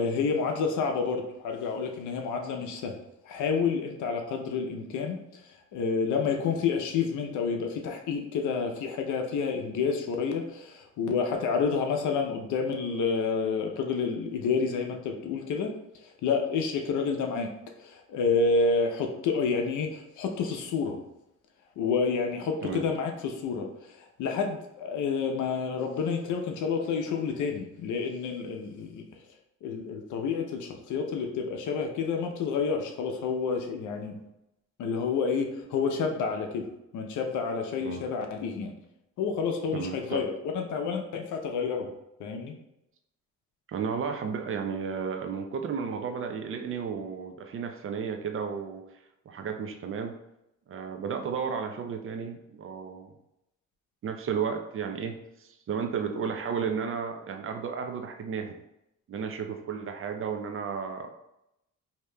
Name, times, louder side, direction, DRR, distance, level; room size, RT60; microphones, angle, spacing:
voice 1, 0.0-3.0 3.3-5.2 5.7-15.8 16.2-17.5 17.8-21.0 21.8-23.7 24.0-29.1 29.6-34.1 34.8-36.7 36.9-38.7 39.2-41.9 42.2-42.5, left 5 dB, 75° left, 4 dB, 0.7 m, -29 dB
voice 2, 39.7-40.2 43.7-48.8 49.3-50.2 50.7-53.1 54.0-55.2 55.4-58.6 59.1-61.1, right 6 dB, 45° right, 5 dB, 0.5 m, -33 dB
4.8 x 2.8 x 2.2 m, 0.87 s
cardioid pair, 90°, 30 cm